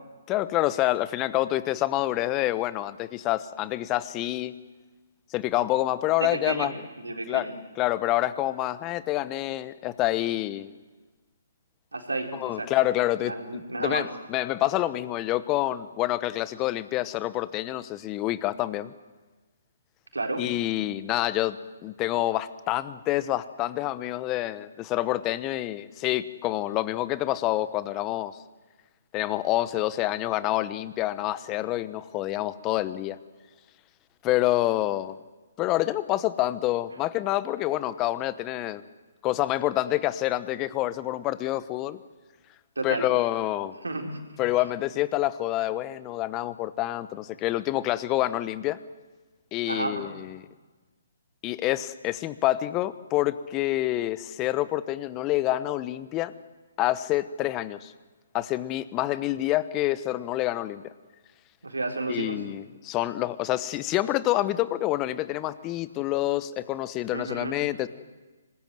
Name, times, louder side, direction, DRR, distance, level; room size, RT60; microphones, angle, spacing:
voice 1, 0.3-4.5 5.3-6.7 7.3-7.5 7.8-10.7 12.3-18.9 20.4-21.6 21.8-28.3 29.1-33.2 34.2-35.2 35.6-38.8 39.2-42.0 42.8-43.7 44.4-48.8 49.5-50.4 51.4-56.3 56.8-57.9 58.3-60.8 62.1-67.9, left 15 dB, 25° left, 16 dB, 1.0 m, -27 dB
voice 2, 6.2-7.5 11.9-12.3 12.6-12.7 13.3-14.0 20.1-20.4 42.8-43.1 43.8-44.2 49.7-50.1 61.6-62.4 67.1-67.6, right 2 dB, 90° right, 3 dB, 4.3 m, -31 dB
25.5 x 20.5 x 7.9 m, 1.2 s
figure-of-eight pair, 140°, 0 cm